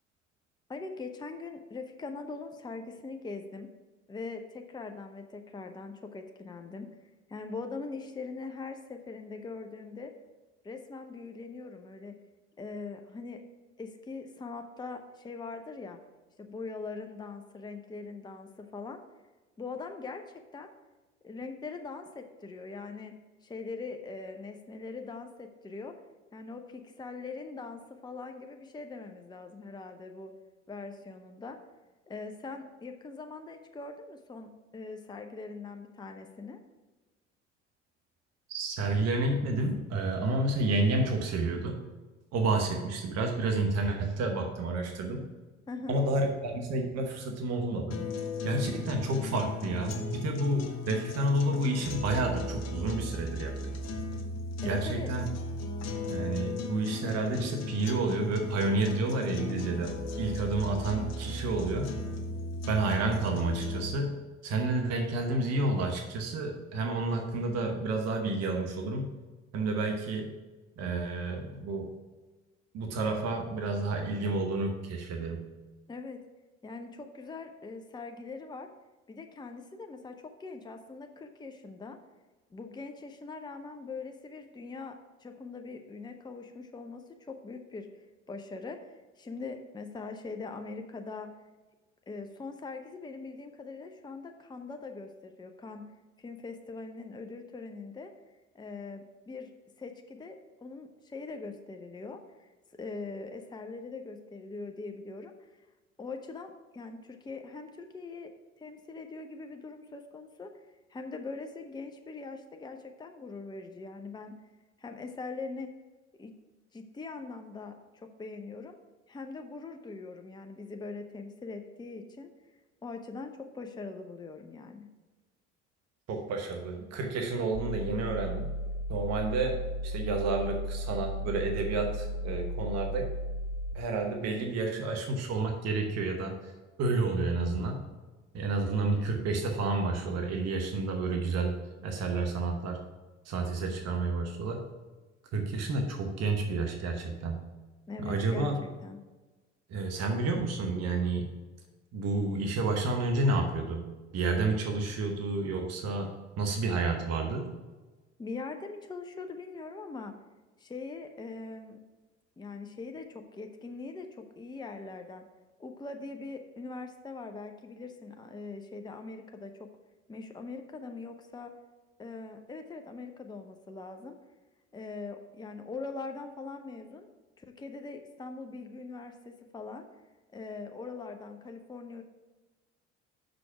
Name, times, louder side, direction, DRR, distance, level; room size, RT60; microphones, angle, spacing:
voice 1, 0.7-3.7 4.1-6.9 7.3-10.1 10.6-12.2 12.6-13.4 13.8-16.0 16.4-19.0 19.6-20.7 21.2-26.0 26.3-30.3 30.7-31.6 32.1-36.6 45.7-46.0 54.6-55.1 75.9-76.2 76.6-78.7 79.1-82.0 82.5-91.3 92.1-95.9 96.2-98.1 98.5-99.5 99.8-105.7 106.0-114.4 114.8-115.7 116.2-116.3 116.7-118.8 119.1-124.9 147.9-149.0 158.2-160.1 160.6-161.8 162.4-165.3 165.6-169.7 170.1-171.5 172.0-174.2 174.7-177.1 177.4-179.9 180.3-182.0, left 4 dB, 10° left, 6 dB, 0.7 m, -42 dB
voice 2, 38.5-41.8 42.3-45.2 45.9-48.0 48.4-53.5 54.6-55.3 56.1-61.9 62.7-64.1 64.4-69.1 69.5-70.3 70.8-71.9 72.7-75.5 126.1-128.5 128.9-133.1 133.7-136.5 136.8-137.9 138.3-142.8 143.2-144.7 145.3-147.5 148.0-148.5 149.7-151.3 151.9-153.9 154.1-157.5, right 2 dB, 50° right, 3 dB, 1.1 m, -30 dB
sound 1, 47.9-63.9, left 2 dB, 50° left, 1.3 m, -36 dB
sound 2, 127.5-133.7, equal, 20° right, 1.7 m, -35 dB
6.1 x 5.1 x 5.9 m, 1.2 s
hypercardioid pair, 60°, 34 cm